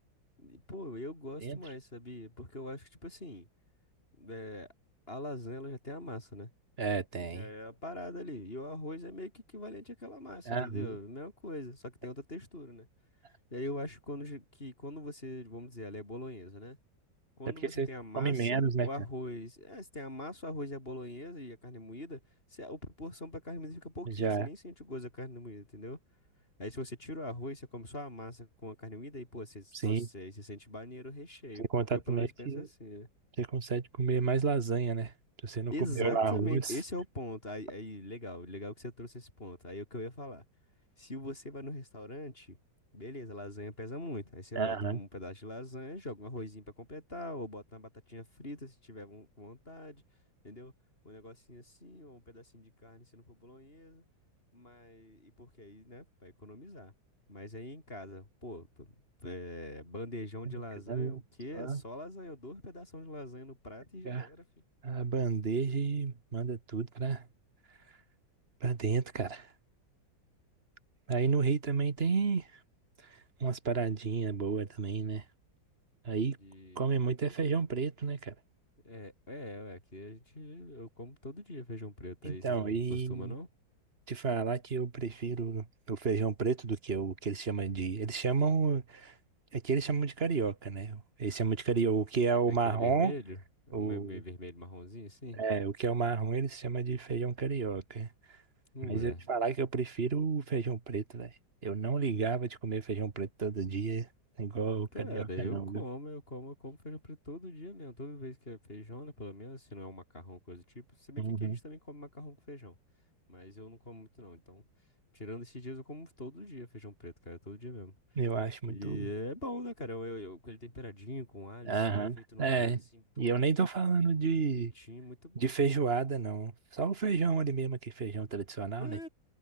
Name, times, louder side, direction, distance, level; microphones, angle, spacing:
voice 1, 0.4-3.5 4.2-4.7 5.1-6.5 7.1-12.9 13.5-16.8 17.4-22.2 22.5-26.0 26.6-31.6 31.9-33.1 35.7-40.4 41.0-42.6 42.9-50.0 50.4-50.7 51.1-54.0 54.5-56.9 57.3-58.9 59.2-64.5 76.4-77.3 78.9-83.5 92.5-93.4 93.7-95.4 98.7-99.2 104.9-112.7 113.3-114.6 115.1-117.9 118.7-122.8 123.2-123.4 124.6-125.4 128.8-129.1, left 1 dB, 30° left, 6.8 m, -43 dB
voice 2, 6.8-7.5 10.4-11.0 17.6-17.9 18.1-18.9 24.1-24.5 29.8-30.1 31.6-32.7 33.4-35.1 35.4-36.7 44.5-45.0 60.4-60.5 60.9-61.2 61.5-61.8 64.0-64.3 64.8-67.3 68.6-69.5 71.1-72.5 73.0-75.2 76.0-76.4 76.7-78.3 82.2-83.3 84.1-89.1 89.5-93.1 93.7-94.2 95.3-98.1 98.8-101.3 101.6-104.1 104.4-105.8 111.2-111.6 118.2-119.1 121.6-122.8 123.2-124.7 125.3-129.1, right 5 dB, 35° right, 1.5 m, -31 dB
omnidirectional pair, 2.1 m